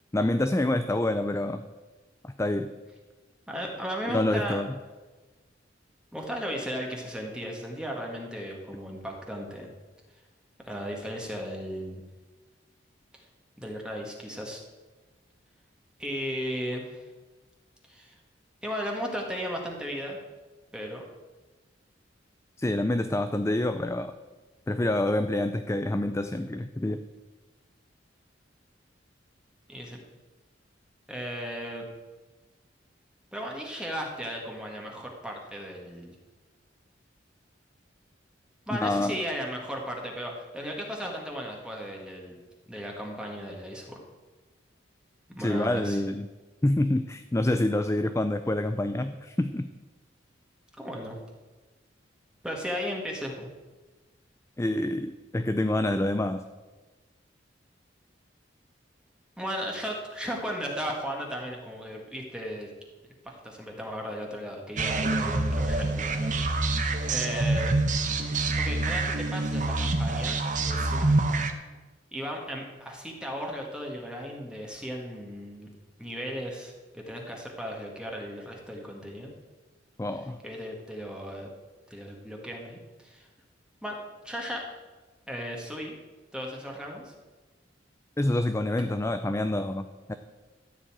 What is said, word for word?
La ambientación igual está buena, pero hasta ahí. A, a mí me No lo he visto. gusta, me gustaba lo visceral que se sentía, se sentía realmente como impactante, a diferencia del, del Rise quizás. Y, y bueno, los monstruos tenían bastante vida, pero Sí, el ambiente está bastante vivo, pero prefiero gameplay antes que ambientación, que que diga. y ese- eh, pero bueno, ni llegaste a como a la mejor parte del... Bueno, no sé si No, a la mejor parte, pero lo que pasa bastante bueno después del- del- de la campaña del Iceborne. sí, Bueno, es... igual. No sé si lo seguiré jugando después de la campaña. ¿Cómo no? Pero si ahí empieza el juego. Y es que tengo ganas de lo demás. Bueno, yo, yo cuando estaba jugando también es como que, viste, el pasto siempre está más verde del otro lado, que iba ahí viendo a ver. Eh, porque generalmente pasas esa campaña y va, em, así te ahorro todo el grind de cien niveles que tenés que hacer para desbloquear el resto del contenido, Wow. que te, te lo, te lo bloquean ahí. Bueno, yo ya eh, subí todos esos rangos. Eso se hace con eventos, ¿no? Spameando.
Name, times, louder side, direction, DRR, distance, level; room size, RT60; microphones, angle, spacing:
voice 1, 0.1-1.7 2.2-2.7 4.1-4.7 22.6-24.1 24.7-27.0 38.7-39.2 45.4-46.3 46.6-49.7 54.6-56.4 80.0-80.4 88.2-90.1, left 1 dB, 15° left, 9 dB, 0.4 m, -27 dB
voice 2, 3.5-4.6 6.1-9.7 10.6-12.0 13.6-14.6 16.0-17.1 17.9-18.1 18.6-20.2 20.7-21.0 29.7-30.0 31.1-31.8 33.3-36.2 38.7-42.4 42.7-44.0 45.3-46.0 50.8-51.2 52.4-53.5 59.4-62.7 63.3-67.7 68.6-70.4 70.6-71.2 72.1-75.7 76.0-79.3 80.4-81.5 81.9-83.3 83.8-84.0 84.2-84.6 85.3-85.9 86.3-87.1 88.8-88.9, equal, 5° right, 0 dB, 1.7 m, -36 dB
sound 1, 64.8-71.5, right 2 dB, 45° right, 1.1 m, -26 dB
14.0 x 5.5 x 8.9 m, 1.2 s
head